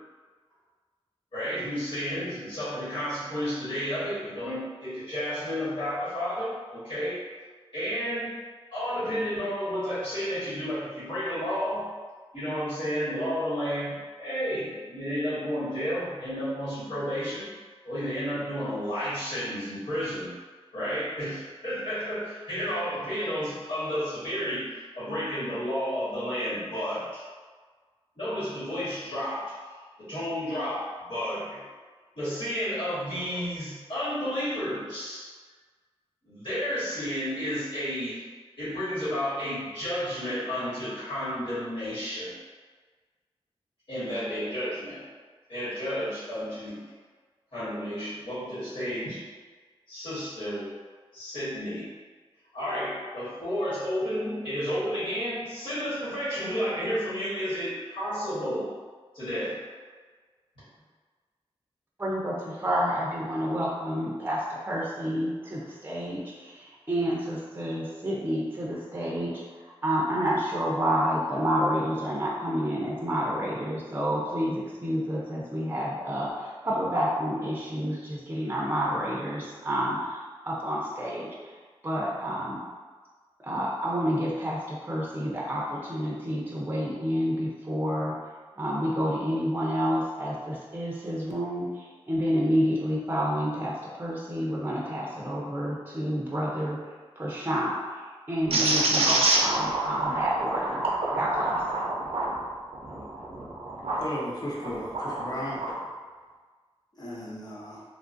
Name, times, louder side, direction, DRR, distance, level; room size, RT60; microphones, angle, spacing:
voice 1, 1.3-7.2 7.7-8.3 8.7-11.9 12.3-17.5 17.8-20.3 20.7-27.2 28.1-31.6 32.1-35.3 36.2-38.2 38.6-42.3 43.9-45.0 45.5-46.8 47.5-49.2 49.9-50.7 51.1-51.9 52.5-58.7 59.1-59.6, equal, 65° left, -13 dB, 1.5 m, -31 dB
voice 2, 62.0-69.4 69.8-81.5 81.8-82.6 83.4-88.1 88.6-96.8 97.2-98.0 98.3-101.6, equal, 20° right, -4 dB, 0.5 m, -29 dB
sound 1, 98.5-104.1 104.6-105.8, right 2 dB, 70° right, 0.5 m, -27 dB
voice 3, 103.9-105.6 107.0-107.8, equal, 40° left, -5 dB, 0.7 m, -35 dB
2.9 x 2.3 x 2.5 m, 1.5 s
wide cardioid pair, 80°, 10 cm